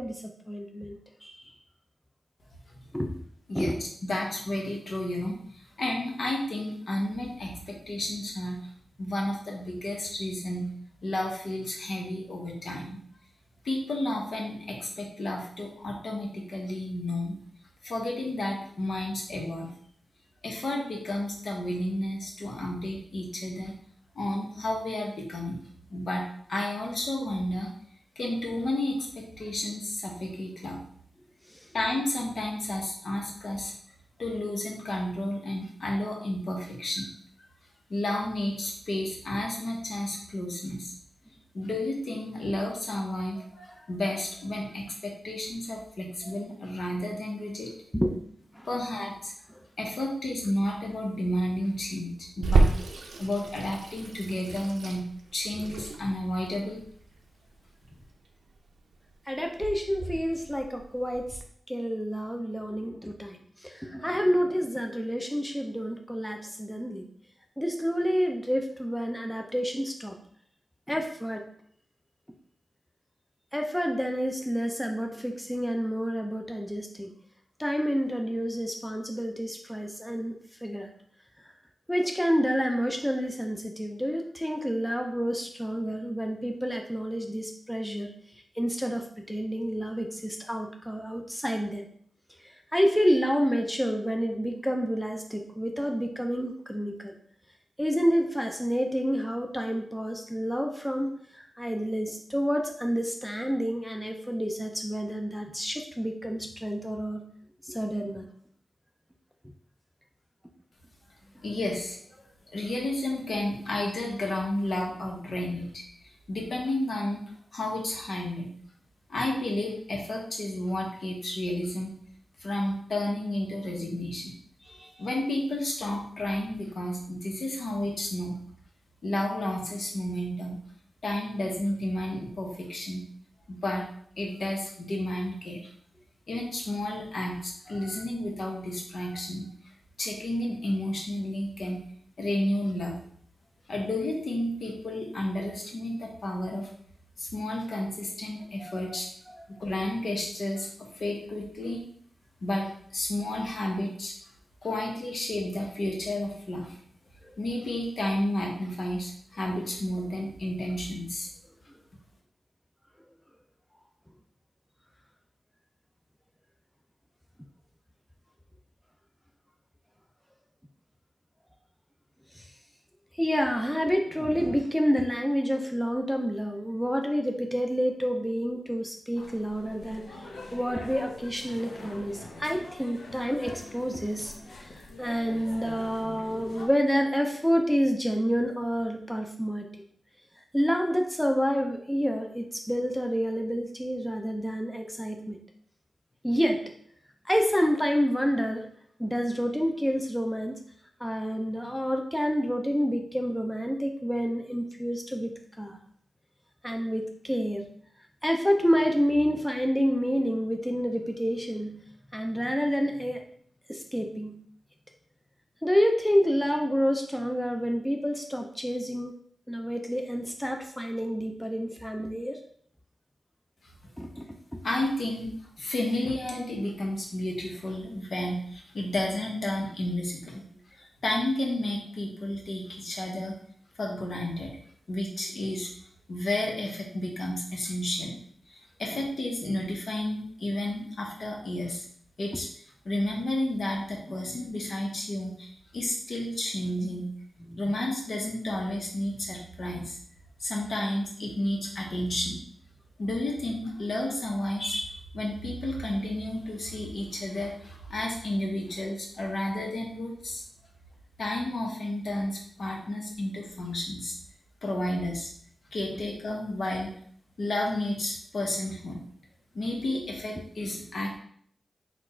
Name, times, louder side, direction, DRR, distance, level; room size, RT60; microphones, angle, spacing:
voice 1, 0.0-1.5 2.9-3.2 3.5-3.8 31.5-31.6 47.9-48.7 59.3-61.4 61.7-67.0 67.6-70.1 70.9-71.5 73.5-77.1 77.6-80.9 81.4-81.5 81.9-88.1 88.6-91.8 92.4-97.1 97.8-107.2 107.6-108.3 124.6-125.1 137.8-138.0 148.6-149.0 157.2-157.3 172.3-172.5 173.1-189.6 190.5-195.4 196.2-196.6 197.2-198.7 199.0-200.6 201.0-205.8 206.6-207.6 208.2-211.8 212.1-213.2 213.7-214.4 215.6-219.1 219.5-222.4 224.0-224.3 224.5-224.6 238.9-239.1 244.3-244.4 247.5-247.6, equal, 5° left, 2 dB, 0.5 m, -29 dB
voice 2, 3.5-8.6 9.0-10.7 11.0-13.0 13.6-17.4 17.8-19.7 20.4-23.7 24.1-25.6 25.9-26.2 26.5-27.7 28.2-30.8 31.7-33.7 34.2-37.1 37.9-40.9 41.5-47.7 48.7-49.3 49.8-52.9 53.2-55.0 55.3-56.8 111.4-112.2 112.5-118.5 119.1-122.0 122.4-124.3 125.0-128.3 129.0-130.6 131.0-133.0 133.5-133.9 134.2-135.7 136.3-139.5 140.0-141.8 142.2-142.9 143.7-146.7 147.2-149.1 149.5-151.9 152.4-154.1 154.6-156.8 157.4-161.3 223.6-223.7 224.6-230.5 230.7-233.3 233.8-234.6 234.9-235.7 236.1-238.2 238.5-241.8 242.2-242.5 242.8-247.1 247.6-250.0 250.4-252.4 253.0-260.4 261.2-264.1 264.6-265.3 265.7-266.9 267.4-269.0 269.5-271.2, left 1 dB, 65° left, -1 dB, 1.1 m, -32 dB
Water tap faucet / Sink (filling or washing), 52.4-61.4, right 3 dB, 80° right, 0.5 m, -30 dB
sound 1, 179.2-186.7, left 2 dB, 80° left, 0.7 m, -44 dB
4.2 x 2.4 x 4.3 m, 0.62 s
wide cardioid pair, 80°, 0 cm